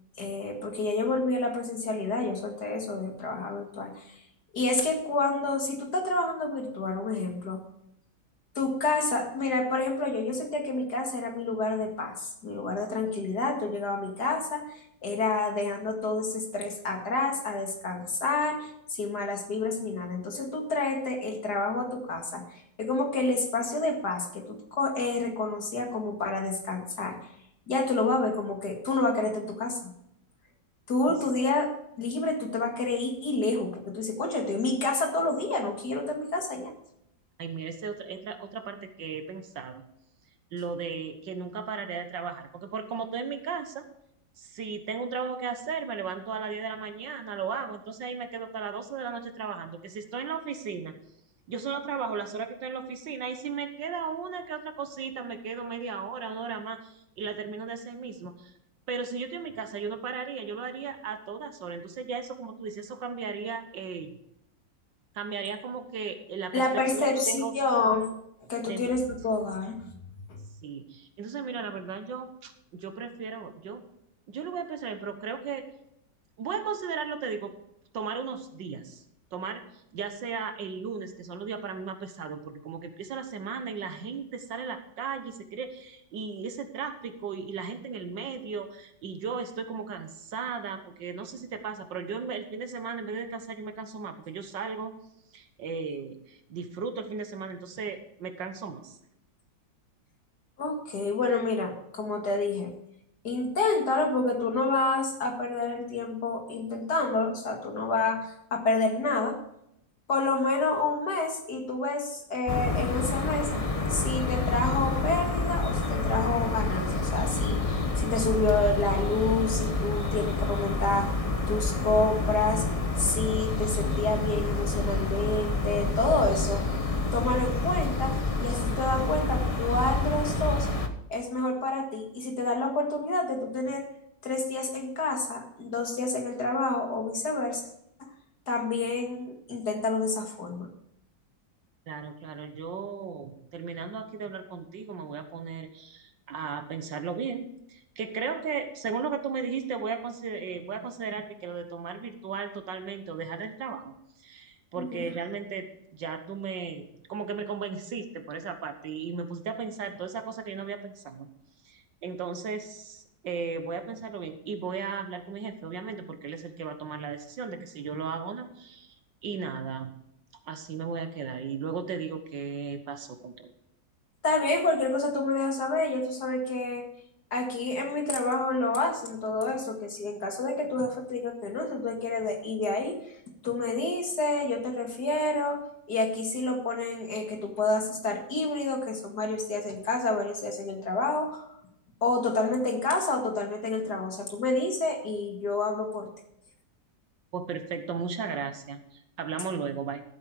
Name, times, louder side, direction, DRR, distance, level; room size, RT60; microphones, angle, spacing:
voice 1, 0.2-4.0 4.5-7.6 8.6-14.7 15.0-22.4 22.8-27.2 27.7-29.9 30.9-36.7 66.5-68.1 68.5-69.9 70.3-70.4 100.6-102.7 103.2-109.4 110.1-113.5 113.9-121.2 121.5-126.7 127.1-130.7 131.1-133.9 134.2-137.6 138.0-138.1 138.5-140.7 154.8-155.1 174.2-176.9 177.3-183.0 183.4-191.5 192.0-196.1, left 3 dB, 60° left, 3 dB, 2.6 m, -29 dB
voice 2, 37.4-39.8 40.5-43.9 44.4-51.0 51.5-58.5 58.9-64.2 65.2-66.7 66.9-67.5 68.6-68.9 70.6-73.8 74.3-75.7 76.4-77.6 77.9-79.0 79.3-79.7 79.9-95.0 95.3-99.0 141.9-153.9 154.2-161.3 161.7-169.0 169.2-170.0 170.5-173.5 197.3-200.0, right 6 dB, 75° right, 8 dB, 1.8 m, -35 dB
sound 1, 112.5-130.9, left 3 dB, 25° left, 0.8 m, -28 dB
14.0 x 8.4 x 4.7 m, 0.76 s
omnidirectional pair, 2.0 m